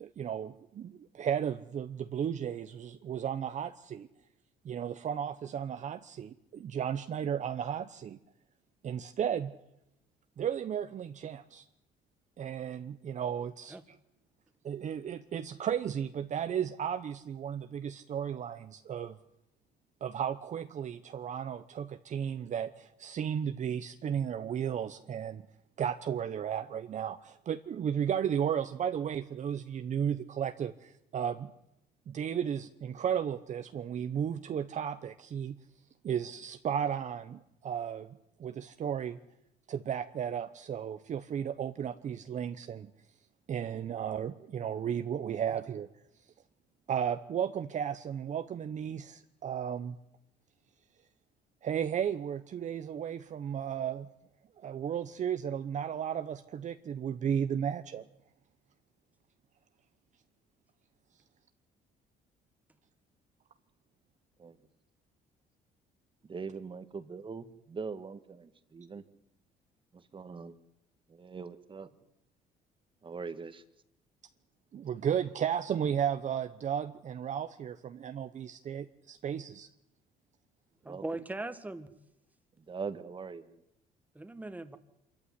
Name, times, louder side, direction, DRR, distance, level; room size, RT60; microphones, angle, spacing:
voice 1, 0.0-4.1 4.6-8.2 8.8-9.5 10.4-11.7 12.4-13.8 14.6-19.2 20.0-25.4 25.8-31.5 32.1-35.6 36.0-38.1 38.4-39.2 39.7-42.9 43.5-45.9 46.9-50.0 51.6-54.1 54.6-58.1 74.7-79.7, right 8 dB, 45° right, 10 dB, 0.9 m, -34 dB
voice 2, 66.2-69.0 69.9-70.6 71.1-71.9 73.0-73.6 80.8-81.2 82.6-83.6, right 5 dB, 30° right, 11 dB, 1.6 m, -42 dB
voice 3, 80.8-81.9 84.1-84.8, right 2 dB, 10° right, 10 dB, 1.6 m, -39 dB
25.5 x 14.5 x 9.6 m, 0.84 s
cardioid pair, 110°, 17 cm